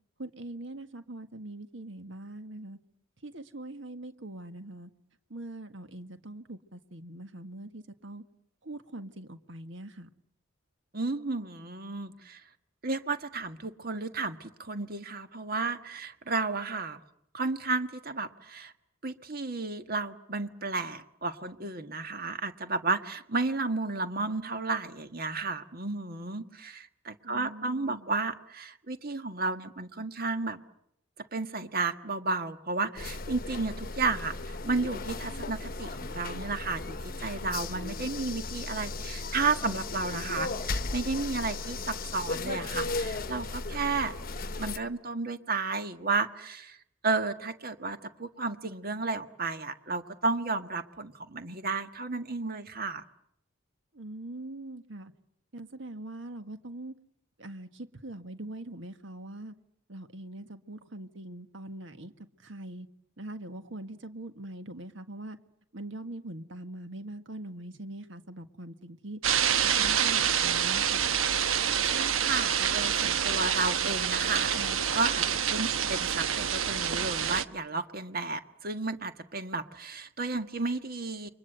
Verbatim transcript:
คุณเองเนี่ยนะคะพอจะมีวิธีไหนบ้างนะคะที่จะช่วยให้ไม่กลัวนะคะเมื่อเราเองจะต้องถูกตัดสินนะคะเมื่อที่จะต้องพูดความจริงออกไปเนี่ยค่ะอือหือเรียกว่าจะถามถูกคนหรือถามผิดคนดีคะเพราะว่าเราอะค่ะค่อนข้างที่จะแบบวิธีเรามันแปลกกว่าคนอื่นนะคะอาจจะแบบว่าไม่ละมุนละม่อมเท่าไรอย่างเงี้ยค่ะอือฮึแต่อืก็ต้องบอกว่ามวิธีของเราเนี่ยมันค่อนข้างแบบจะเป็นสายดาร์กเบาๆเพราะว่าจริงๆอะทุกอย่างอะมันอยู่ที่ทัศนคติของเราเนี่ยแหละค่ะอยู่ที่ใจเรามันไม่ได้มีวิธีอะไรถ้าสำหรับเรานะคะ ไม่ได้มีอะไรที่ซับซ้อนเลยอะค่ะเราก็แค่มันเริ่มต้นด้วยใจว่าเออถ้าเกิดว่าจะพูดความจริงเรื่องอะไรออกไปอะเราก็ต้องยอมรับผลของมันให้ได้เท่านั้นเองเลยค่ะ อืมค่ะงั้นแสดงว่าเราก็ต้องอ่าคิดเผื่อไว้ด้วยถูกไหมคะว่าเราเองเนี่ยจะพูดความจริงตอนไหนกับใครนะคะหรือว่าควรที่จะพูดไหมถูกไหมคะเพราะว่ามันย่อมมีผลตามมาไม่มากก็น้อยใช่ไหมคะสำหรับความจริงที่จะต้องพูดออกไปเนี่ยค่ะค่ะโดยส่วนตัวเราเองนะคะอันนี้ก็อาจจะขึ้นเป็นซับไตเติลตรงนี้เลยว่าอย่าลอกเลียนแบบซึ่งมันอาจจะเป็นแบบตัวอย่างที่ไม่ดี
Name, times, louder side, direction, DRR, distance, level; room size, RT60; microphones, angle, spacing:
voice 1, 0.2-2.8 3.2-4.9 5.3-8.2 8.6-10.1 27.2-28.1 53.9-55.1 55.5-56.9 57.4-59.5 59.9-62.1 62.4-62.9 63.2-65.4 65.7-69.5 69.8-71.0, right 1 dB, 65° right, 9 dB, 1.7 m, -42 dB
voice 2, 10.9-12.4 12.8-17.0 17.3-18.7 19.0-30.6 31.3-44.1 44.6-46.8 47.0-53.0 71.9-81.3, right 3 dB, 45° right, 9 dB, 1.6 m, -33 dB
sound 1, 33.0-44.8, left 3 dB, 45° left, 1.1 m, -36 dB
sound 2, 69.2-77.5, right 8 dB, 80° right, 1.1 m, -27 dB
29.5 x 24.0 x 7.9 m, 0.75 s
head